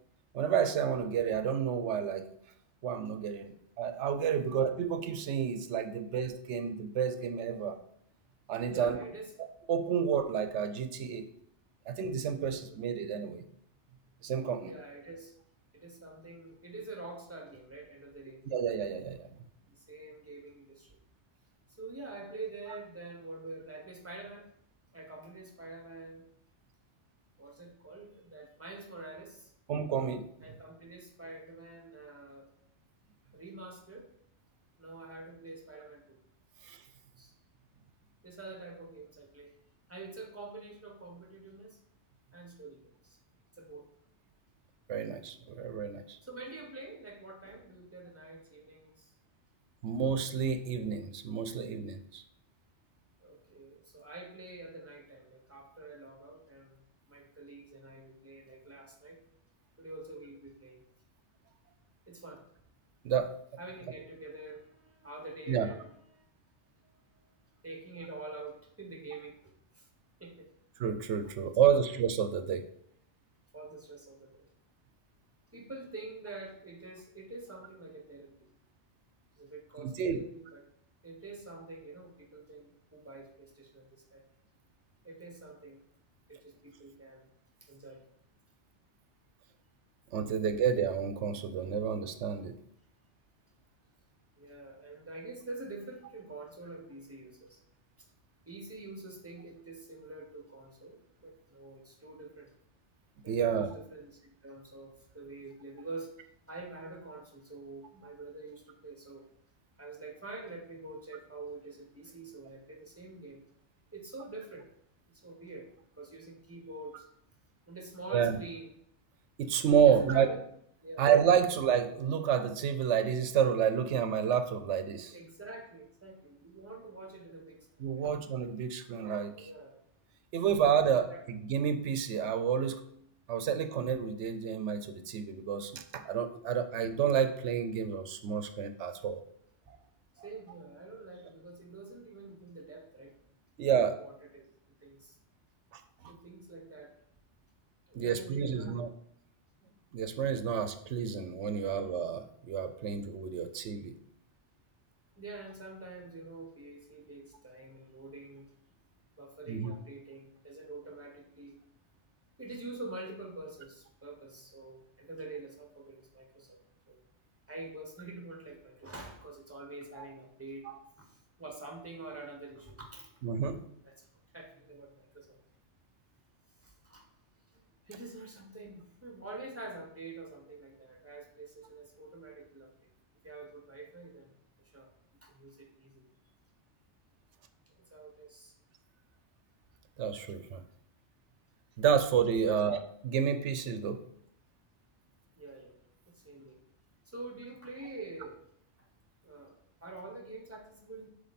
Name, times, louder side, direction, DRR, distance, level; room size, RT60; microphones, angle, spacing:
voice 1, 0.3-2.3 2.8-7.8 8.5-9.0 9.7-11.3 11.9-13.4 14.2-14.7 18.5-19.3 29.7-30.3 36.6-36.8 44.9-46.2 49.8-52.2 63.0-63.3 65.5-65.7 70.8-72.6 79.8-80.2 90.1-92.5 103.3-103.7 118.1-118.4 119.4-120.3 121.0-125.1 127.8-129.5 130.3-132.9 133.3-139.2 139.7-139.8 140.2-140.3 143.6-144.0 145.7-146.1 147.9-148.9 149.9-153.9 159.5-159.7 170.6-170.8 173.2-173.6 190.0-190.6 191.8-194.0, right 8 dB, 80° right, 9 dB, 0.9 m, -30 dB
voice 2, 8.7-9.3 12.6-12.8 14.6-15.3 15.7-18.4 19.7-21.0 21.8-24.5 24.9-26.3 27.4-29.5 30.4-32.5 33.3-34.1 34.8-36.2 37.2-37.3 38.2-39.6 39.9-41.8 42.3-43.2 43.5-43.9 46.2-49.1 53.2-56.8 57.1-59.2 59.8-60.8 62.1-62.4 63.6-66.2 66.8-69.9 70.2-70.5 71.2-71.8 73.5-74.5 75.5-78.5 79.4-80.7 81.0-84.2 85.0-85.8 86.3-87.3 87.6-88.0 94.4-97.6 98.0-98.1 98.5-102.5 103.2-106.1 106.5-109.3 109.8-113.4 113.9-114.7 115.1-115.7 115.9-117.1 117.7-118.7 119.7-120.4 120.8-121.0 125.1-128.1 129.3-129.8 130.9-131.2 140.1-143.2 144.0-144.4 144.8-145.2 146.1-146.9 147.9-148.8 151.6-151.7 155.2-158.5 159.2-161.6 162.4-166.6 166.9-167.0 167.5-170.7 171.0-173.2 173.8-174.1 174.3-175.4 176.6-177.1 177.5-182.9 183.2-184.9 185.2-186.0 187.7-188.5 192.4-192.6 195.4-195.7 196.1-196.6 197.0-198.4 198.8-198.9 199.2-199.5 199.8-201.1, right 3 dB, 15° right, 1 dB, 1.0 m, -46 dB
7.2 x 3.2 x 4.1 m, 0.69 s
omnidirectional pair, 1.2 m